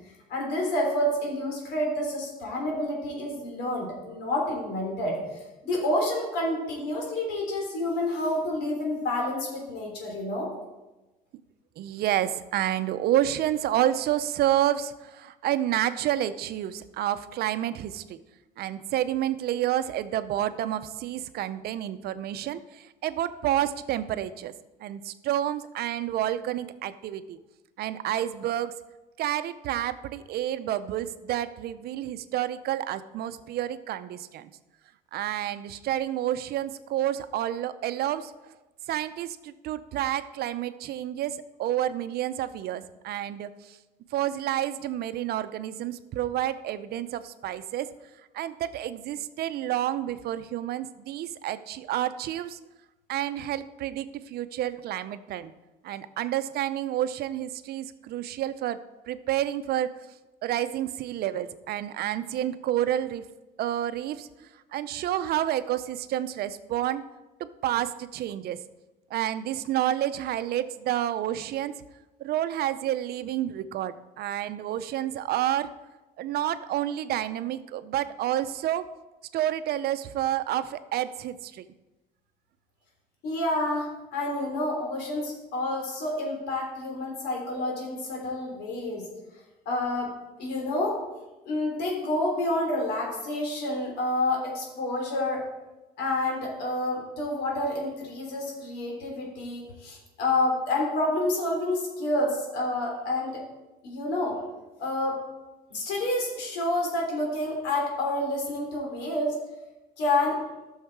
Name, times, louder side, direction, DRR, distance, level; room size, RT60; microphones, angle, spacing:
voice 1, 0.3-5.2 5.6-10.5 83.2-89.1 89.6-90.1 90.4-91.0 91.4-95.4 96.0-103.4 103.8-104.4 104.8-105.2 105.7-109.4 110.0-110.4, left 1 dB, 80° left, 0 dB, 3.3 m, -28 dB
voice 2, 11.8-18.2 18.6-24.5 24.8-27.4 27.8-28.7 29.2-34.5 35.1-38.3 38.9-43.8 44.1-47.9 48.3-52.6 53.1-55.5 55.8-59.9 60.4-63.3 63.6-64.3 64.7-67.0 67.4-68.6 69.1-71.7 72.2-75.7 76.2-78.9 79.3-81.7, right 12 dB, 70° right, 12 dB, 0.6 m, -29 dB
13.0 x 6.5 x 4.7 m, 1.1 s
cardioid pair, 110°, 17 cm